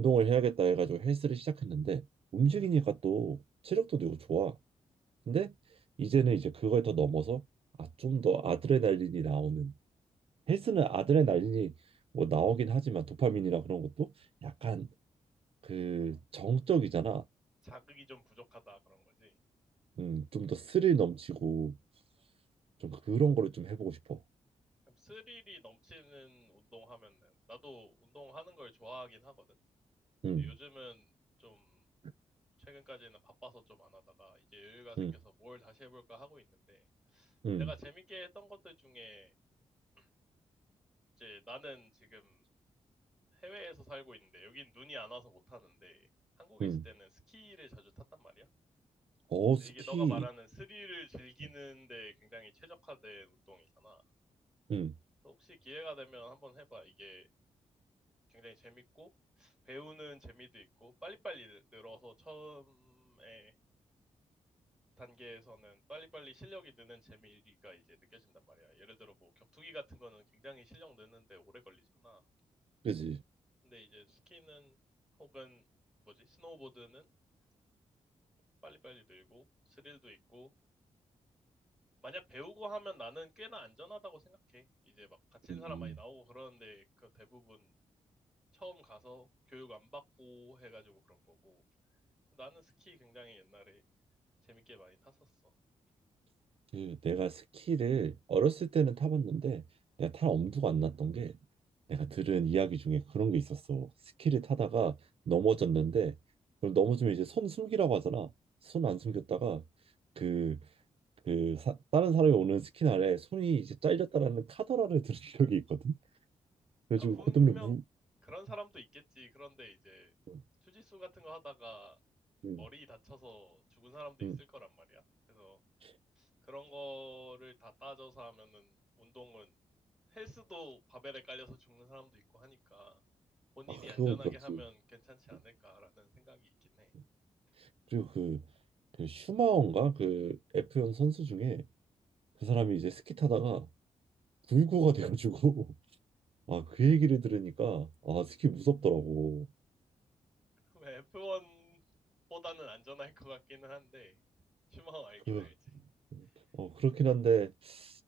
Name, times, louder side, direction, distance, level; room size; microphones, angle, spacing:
voice 1, 0.0-2.0 2.3-4.6 5.3-5.5 6.0-7.4 7.8-9.7 10.5-11.7 12.1-14.9 15.6-17.2 20.0-21.7 22.8-24.2 30.2-30.5 35.0-35.1 37.4-37.7 46.6-46.8 49.3-50.2 54.7-54.9 72.8-73.2 85.5-85.9 96.7-99.6 100.0-101.3 101.9-103.9 104.2-104.9 105.3-106.1 106.6-108.3 108.6-109.6 110.2-110.6 111.2-115.9 116.9-117.8 120.3-120.4 122.4-122.7 124.2-124.4 125.8-125.9 133.7-134.6 137.6-138.4 139.0-141.6 142.4-143.7 144.5-145.7 146.5-149.5 155.3-155.4 156.1-156.2 156.6-158.0, right 7 dB, 55° right, 0.4 m, -30 dB
voice 2, 17.6-19.3 24.9-29.6 30.4-31.1 31.4-31.8 32.6-36.8 37.1-39.3 40.0-40.1 41.2-42.4 43.3-46.1 46.4-48.5 49.6-54.0 55.2-57.3 58.3-59.1 59.4-63.5 65.0-72.2 73.6-74.8 75.2-75.6 76.0-77.1 78.6-80.5 82.0-85.2 85.4-87.7 88.5-91.6 92.3-93.8 94.4-95.3 117.0-117.8 118.2-120.1 120.6-122.0 122.6-125.0 125.3-125.6 126.2-129.5 130.1-133.0 133.6-136.9 150.7-151.8 152.3-154.2 154.7-155.8 156.2-156.3, right 1 dB, 5° right, 2.4 m, -51 dB
4.5 x 2.7 x 4.4 m
cardioid pair, 95°, 12 cm